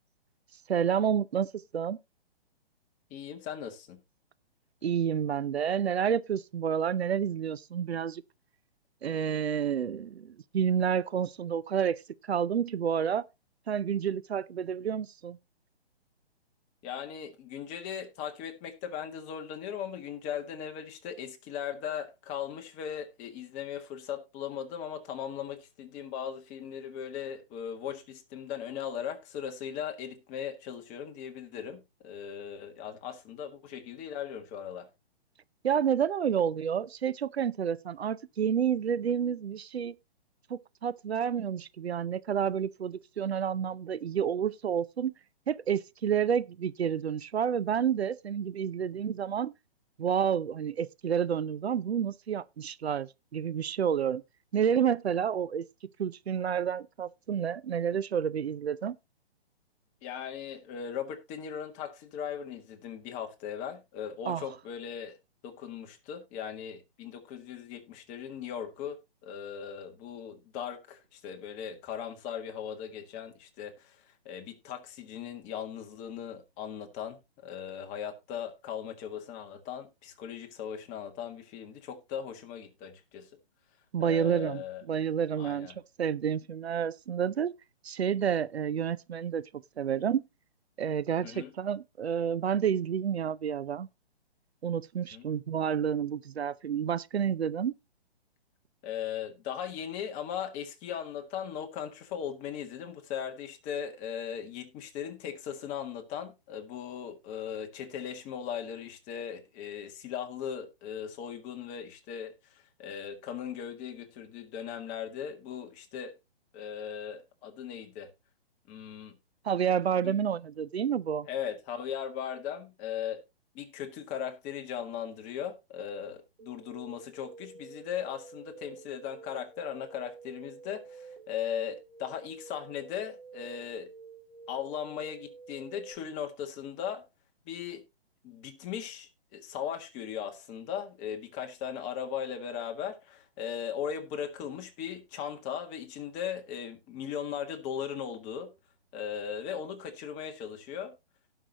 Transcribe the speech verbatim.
Selam Umut, nasılsın? İyiyim, sen nasılsın? İyiyim ben de. Neler yapıyorsun bu aralar? Neler izliyorsun? Birazcık eee, filmler konusunda o kadar eksik kaldım ki bu ara. Sen günceli takip edebiliyor musun? Yani günceli takip etmekte ben de zorlanıyorum ama güncelden evvel işte eskilerde kalmış ve e, izlemeye fırsat bulamadım ama tamamlamak istediğim bazı filmleri böyle e, watch listimden öne alarak sırasıyla eritmeye çalışıyorum diyebilirim. E, yani aslında bu şekilde ilerliyorum şu aralar. Ya neden öyle oluyor? Şey çok enteresan. Artık yeni izlediğimiz bir şey çok tat vermiyormuş gibi. Yani ne kadar böyle prodüksiyonel anlamda iyi olursa olsun hep eskilere bir geri dönüş var ve ben de senin gibi izlediğim zaman wow hani eskilere döndüğüm zaman bunu nasıl yapmışlar gibi bir şey oluyorum. Neleri mesela o eski kült filmlerden kastın ne? Neleri şöyle bir izledim? Yani e, Robert De Niro'nun Taxi Driver'ını izledim bir hafta evvel. E, O çok Ah, böyle dokunmuştu. Yani bin dokuz yüz yetmişlerin New York'u e, bu dark işte böyle karamsar bir havada geçen işte e, bir taksicinin yalnızlığını anlatan, e, hayatta kalma çabasını anlatan, psikolojik savaşını anlatan bir filmdi. Çok da hoşuma gitti açıkçası. E, bayılırım. Bayılırım yani Aynen. çok sevdiğim filmler arasındadır. Şey de e, yönetmeni de çok severim. E, Hı hı. gerçekten e, ben de izleyeyim ya bir ara. Hı hı. Unutmuştum varlığını bu güzel filmin. Başka ne izledin? Ee, daha yeni ama eskiyi anlatan No Country for Old Men'i izledim. Bu sefer de işte e, yetmişlerin Teksas'ını anlatan e, bu e, çeteleşme olayları işte e, silahlı e, soygun ve işte e, kanın gövdeye götürdüğü dönemlerde bu işte e, adı neydi? Hmm, Javier Bardem'in oynadığı değil mi bu? Evet, Javier Bardem e, bir kötü karakteri canlandırıyor. E, durdurulması çok güç. Bizi de aslında temsil eden karakter, ana karakterimiz de e, daha ilk sahnede e, avlanmaya gittiğinde çölün ortasında bir bitmiş e, savaş görüyor aslında. E, birkaç tane arabayla beraber e, oraya bırakılmış bir çanta ve içinde e, milyonlarca doların olduğu e, ve onu kaçırmaya çalışıyor.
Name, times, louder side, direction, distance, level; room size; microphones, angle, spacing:
voice 1, 0.7-1.5 1.7-2.0 4.8-8.2 9.0-13.2 13.7-15.4 35.6-39.9 40.5-45.1 45.5-49.5 50.0-54.2 54.5-55.6 56.0-59.0 64.3-64.5 83.9-85.7 86.0-87.5 87.8-89.4 89.8-90.2 90.8-93.9 94.6-97.7 119.4-121.3, right 8 dB, 80° right, 0.7 m, -29 dB
voice 2, 3.1-4.0 16.8-34.9 60.0-65.2 65.4-73.9 74.2-83.3 84.0-84.8 85.4-85.8 91.2-91.5 95.1-95.2 98.8-116.2 116.5-118.1 118.7-119.1 120.0-120.2 121.3-123.2 123.5-133.9 134.5-137.0 137.5-137.8 138.2-148.5 148.9-150.9, left 8 dB, 25° left, 1.6 m, -38 dB
sound 1, 126.4-135.9, right 5 dB, 60° right, 3.3 m, -50 dB
17.5 x 6.1 x 2.9 m
hypercardioid pair, 140°, 32 cm